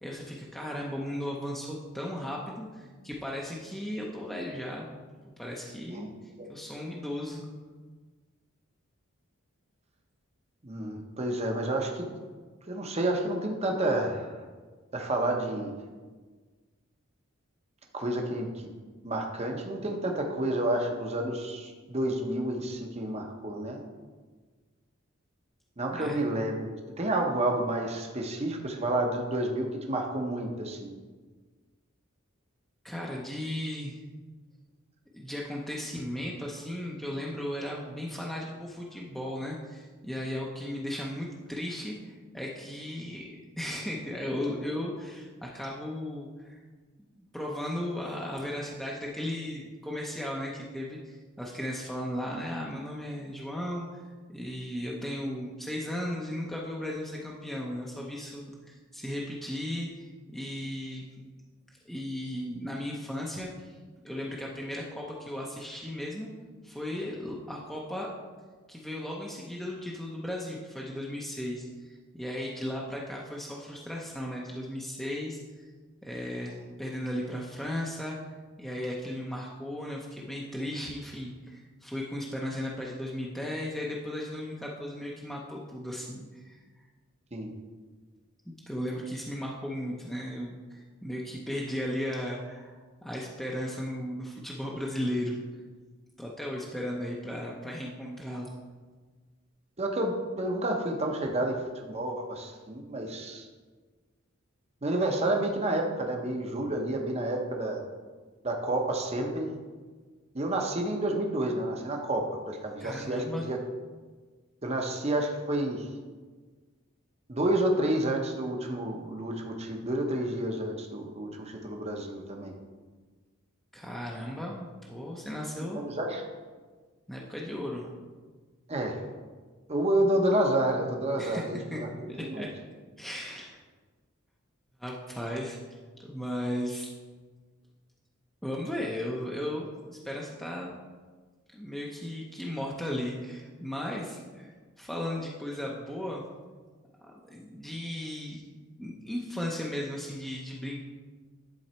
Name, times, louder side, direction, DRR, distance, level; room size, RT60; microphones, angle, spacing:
voice 1, 0.0-5.0 5.4-7.4 25.9-26.2 32.8-34.0 35.1-46.6 47.2-54.0 54.3-61.0 61.8-63.8 64.0-66.3 66.6-68.1 68.7-75.6 76.0-78.2 78.6-86.6 88.7-92.8 93.0-95.4 96.2-98.5 112.8-113.4 123.7-125.8 127.1-127.9 131.2-131.4 131.7-131.8 132.1-132.5 133.0-133.6 134.8-135.6 136.0-136.9 138.4-140.7 141.5-146.2 147.0-148.4 148.8-150.8, left 1 dB, ahead, -3 dB, 0.7 m, -36 dB
voice 2, 10.6-12.1 12.7-14.3 14.9-15.7 17.9-18.5 19.0-23.8 25.8-26.7 27.0-30.9 76.5-76.6 87.3-87.5 99.8-103.4 104.8-107.8 108.4-109.5 110.3-113.6 114.6-115.8 117.3-122.5 125.7-126.2 128.7-129.0 129.7-132.5, right 1 dB, 30° right, 2 dB, 0.9 m, -30 dB
10.5 x 3.9 x 4.4 m, 1.4 s
head